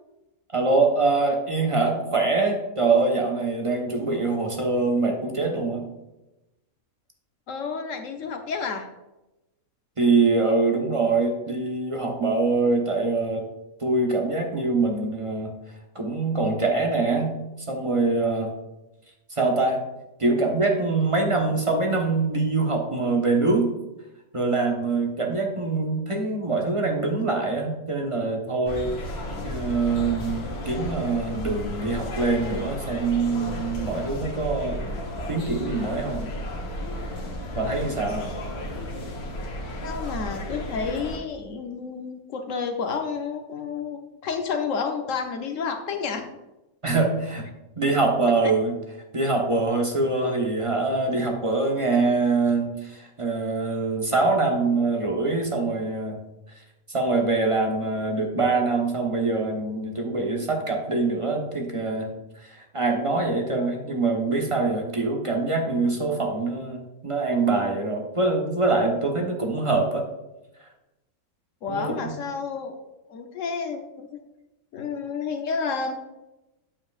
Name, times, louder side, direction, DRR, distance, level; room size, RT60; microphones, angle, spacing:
voice 1, 0.5-5.9 10.0-13.5 13.8-15.5 15.9-17.3 17.7-18.5 19.3-19.8 20.2-23.7 24.3-35.0 35.3-36.3 37.5-38.2 46.8-47.5 47.8-48.7 49.1-56.2 56.9-62.1 62.4-70.0 71.7-72.1, right 3 dB, 25° right, 1 dB, 1.0 m, -24 dB
voice 2, 7.5-8.9 38.1-38.3 39.8-46.3 48.4-48.5 71.6-72.8 73.1-74.2 74.7-76.0, left 5 dB, 65° left, 6 dB, 1.0 m, -30 dB
sound 1, 28.7-41.2, left 1 dB, 90° left, 1.7 m, -33 dB
8.8 x 7.3 x 2.4 m, 0.99 s
omnidirectional pair, 1.5 m